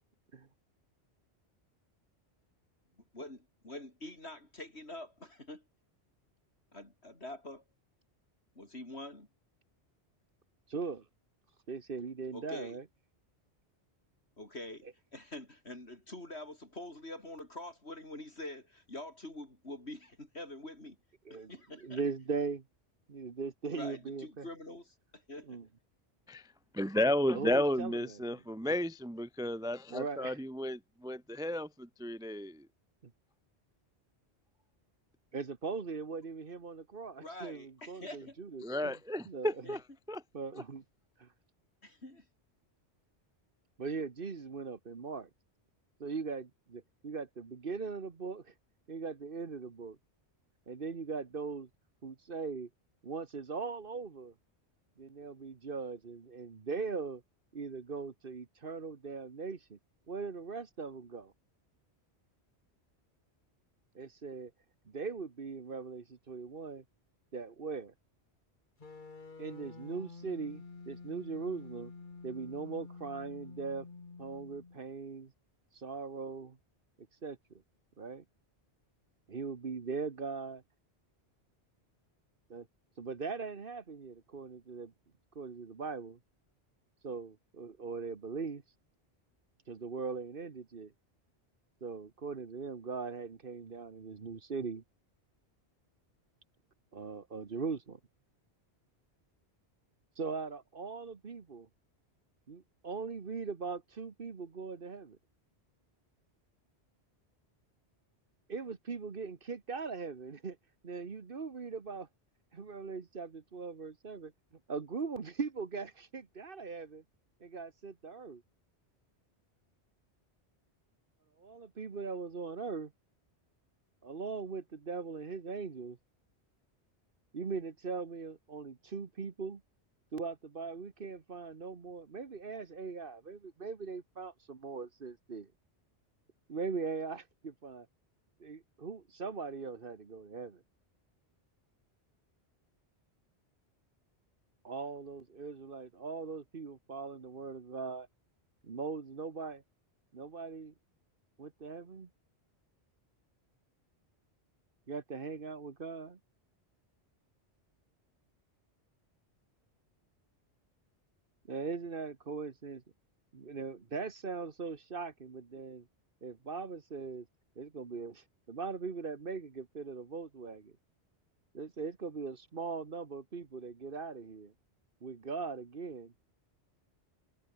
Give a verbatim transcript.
Wasn't, wasn't Enoch taking up Adapa? Was he one? Sure. They said he didn't okay. die, right? Okay. And and the two that was supposedly up on the cross with him when he said, y'all two will, will be in heaven with me. This day. This day. Right, the two criminals. Mm. But that was that was misinformation that? because I, I right. thought he went went to hell for three days. And supposedly it wasn't even him on the cross. Right. It was Judas. Right. So, but, but yeah, Jesus went up in Mark. So you got the, you got the beginning of the book, and you got the end of the book, and then you got those who say once it's all over, then they'll be judged, and, and they'll either go to eternal damnation. Where did the rest of them go? It said they would be in Revelation twenty-one, that where? In this new city, this new Jerusalem, there'll be no more crying, death, hunger, pains, sorrow, et cetera. Right? He will be their God. So, but that ain't happened yet, according to the according to the Bible, so or, or their beliefs, because the world ain't ended yet. So, according to them, God hadn't came down in this new city uh, of Jerusalem. So, out of all the people, you only read about two people going to heaven. It was people getting kicked out of heaven. Now, you do read about Revelation chapter twelve, verse seven, a group of people got kicked out of heaven and got sent to earth. All the people that was on earth, along with the devil and his angels, you mean to tell me only two people throughout the Bible? We can't find no more. Maybe ask A I. Maybe maybe they found some more since then. Maybe A I can find who. Somebody else had to go to heaven. All those Israelites, all those people following the word of God. Moses, nobody, nobody went to heaven. You got to hang out with God. Now, isn't that a coincidence? You know, that sounds so shocking, but then if Baba says it's going to be a, the amount of people that make it can fit in a Volkswagen, they say it's going to be a small number of people that get out of here with God again.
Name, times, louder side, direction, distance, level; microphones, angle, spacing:
voice 1, 3.1-5.6 6.7-7.6 8.6-9.3 12.3-12.8 14.4-21.0 21.3-22.0 23.7-25.6 37.2-38.4 39.6-39.8 41.8-42.3, left 1 dB, 70° left, 7.1 m, -46 dB
voice 2, 10.7-11.0 11.7-12.8 21.2-22.6 23.1-24.5 25.5-25.7 27.3-28.4 28.7-28.8 29.9-30.4 33.0-33.1 35.3-38.9 39.3-39.6 40.3-40.8 41.2-41.3 43.8-45.3 46.0-48.5 48.9-50.0 50.7-51.7 52.0-52.7 53.0-54.3 55.0-57.2 57.5-59.8 60.1-61.3 63.9-64.5 64.8-66.8 67.3-67.9 69.4-71.9 72.2-73.9 74.2-75.3 75.7-76.6 77.2-77.6 78.0-78.2 79.3-80.6 82.5-82.7 83.0-84.9 85.3-86.2 87.0-88.6 89.7-90.9 91.8-94.8 96.9-98.0 100.2-101.7 102.5-105.2 108.5-110.6 110.8-112.1 112.5-114.3 114.7-117.0 117.4-118.4 121.4-122.9 124.0-126.0 127.3-129.6 130.1-135.5 136.5-137.9 138.4-140.6 144.6-148.1 148.6-149.6 150.1-150.7 151.4-152.1 154.9-156.2 161.5-162.8 163.3-165.9 166.2-167.3 167.6-170.7 171.5-174.5 175.0-176.1, right 5 dB, 55° right, 1.4 m, -40 dB
voice 3, 26.7-32.7 38.6-39.8 40.1-40.2 40.5-40.6, left 1 dB, 5° right, 0.4 m, -33 dB
sound 1, 68.8-74.9, left 4 dB, 45° left, 1.8 m, -49 dB
omnidirectional pair, 1.1 m